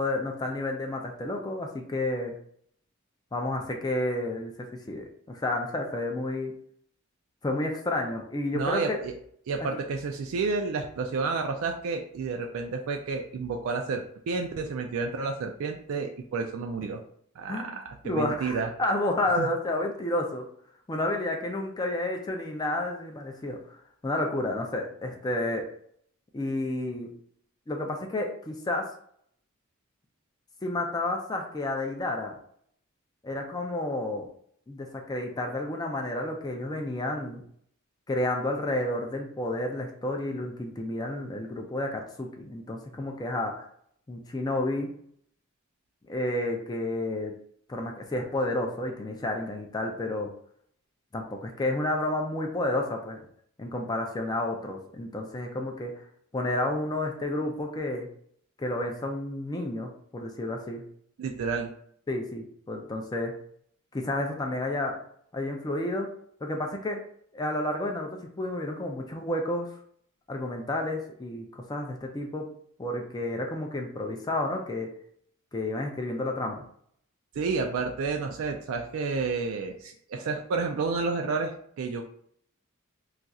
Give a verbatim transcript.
no está al nivel de matar a este loco, así que vamos a hacer que él se suicide. O sea, no sé, fue muy, fue muy extraño. Y yo No, y, creo que... y- y aparte que se suicide, la explosión agarró a Sasuke y de repente fue que invocó a la serpiente, se metió dentro de la serpiente y por eso no murió. Ah, qué mentira. Abogado, o sea, mentiroso. Una habilidad que nunca había hecho ni nada ni parecido. Una locura, no sé. Este, y lo que pasa es que quizás si mataba a Sasuke a Deidara, era como desacreditar de alguna manera lo que ellos venían creando alrededor del poder, la historia y lo que intimidan el grupo de Akatsuki. Entonces, como que a un shinobi eh, que por más que sí es poderoso y tiene Sharingan y tal, pero tampoco es que es una broma muy poderosa, pues, en comparación a otros. Entonces es como que poner a uno de este grupo que, que lo ves a un niño, por decirlo así. Literal. Sí, sí. Pues entonces quizás eso también haya, haya influido. Lo que pasa es que a lo largo de Naruto Shippuden hubieron como muchos huecos argumentales y cosas de este tipo porque era como que improvisado, ¿no? Que, que iban escribiendo la trama. Sí, aparte, no sé, sabes que ese es, por ejemplo, uno de los errores que yo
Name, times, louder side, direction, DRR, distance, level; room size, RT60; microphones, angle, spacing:
voice 1, 0.0-2.3 3.3-4.5 4.9-6.5 7.4-9.0 17.5-20.4 20.9-23.6 24.0-25.7 26.3-27.1 27.7-28.9 30.6-32.4 33.2-34.3 34.7-37.4 38.1-43.7 44.1-44.9 46.1-47.3 47.7-50.3 51.1-53.2 53.6-55.9 56.3-58.1 58.6-60.8 62.1-63.3 63.9-65.0 65.3-66.1 66.4-67.0 67.3-69.7 70.3-72.5 72.8-74.9 75.5-76.6, left 1 dB, 20° left, 2 dB, 0.4 m, -30 dB
voice 2, 8.5-9.1 9.5-17.0 17.4-17.6 18.0-18.7 19.4-19.5 61.2-61.7 77.3-82.0, right 4 dB, 75° right, 3 dB, 0.4 m, -30 dB
2.4 x 2.3 x 4.0 m, 0.64 s
head